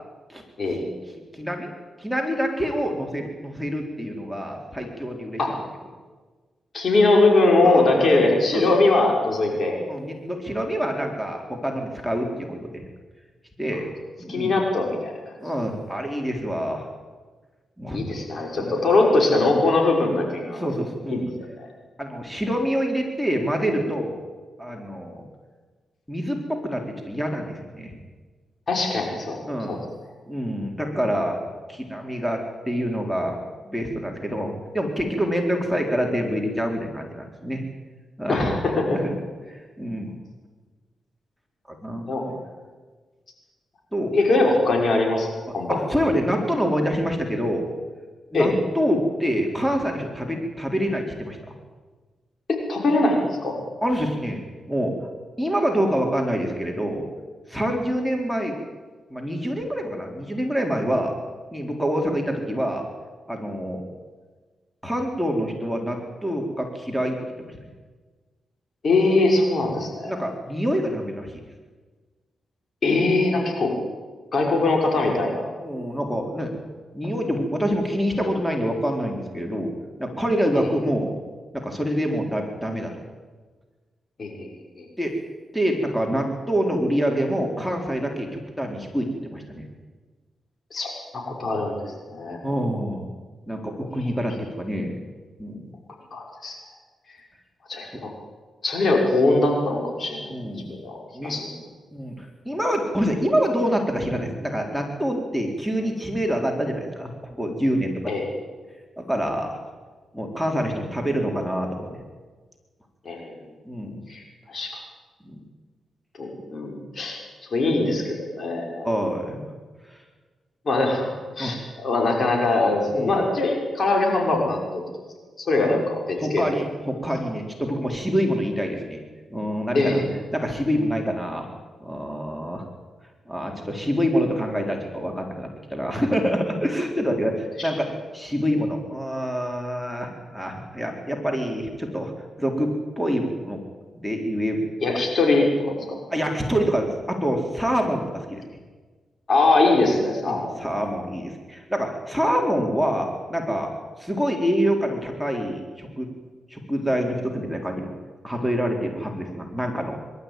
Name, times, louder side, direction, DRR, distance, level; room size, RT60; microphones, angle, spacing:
voice 1, 0.3-0.9 1.3-1.7 2.0-5.4 7.6-8.2 8.5-8.8 9.9-12.8 13.6-13.9 14.2-14.5 15.4-16.9 17.8-18.0 18.6-18.8 20.5-21.3 22.0-24.3 24.6-25.2 26.1-27.9 29.5-29.8 30.3-31.4 31.7-33.4 33.6-37.6 38.2-38.5 38.9-39.1 39.5-40.1 41.7-42.4 43.9-44.2 45.7-47.7 48.3-51.4 53.8-54.9 55.4-57.1 57.5-58.5 59.1-61.1 61.5-62.8 63.3-63.8 64.8-67.2 70.1-71.4 73.6-73.7 74.5-74.6 75.6-76.5 76.9-79.7 80.0-81.1 81.5-83.0 85.0-85.1 85.5-89.7 92.4-93.1 93.5-95.0 95.4-95.7 100.3-100.8 101.1-101.4 101.9-108.1 109.0-109.6 110.1-111.9 113.6-114.0 115.2-115.4 118.8-119.5 119.9-120.0 121.4-121.5 122.9-123.1 126.2-129.0 129.3-130.0 130.3-131.5 131.8-132.6 133.3-143.6 143.9-144.6 144.9-145.0 146.1-148.4 150.2-153.7 154.0-156.1 156.5-157.9 158.2-160.0, equal, ahead, 2 dB, 4.1 m, -26 dB
voice 2, 6.7-9.8 14.3-15.1 17.9-20.7 21.1-21.2 21.6-21.7 28.7-29.4 29.7-29.8 38.3-38.9 42.1-42.2 44.1-45.8 48.3-48.5 52.5-53.5 68.8-70.1 72.8-73.7 74.3-75.5 80.5-80.7 84.2-84.5 84.8-84.9 90.7-92.4 96.1-96.6 97.7-98.1 98.6-100.2 100.6-100.9 101.2-101.5 108.1-108.2 113.0-113.3 114.1-114.2 114.5-114.7 116.2-117.2 117.5-118.9 120.7-124.8 125.4-126.4 129.7-130.1 144.8-146.0 149.3-150.6, left 2 dB, 55° left, 1 dB, 5.8 m, -22 dB
22.5 x 13.0 x 9.2 m, 1.4 s
cardioid pair, 60°, 0 cm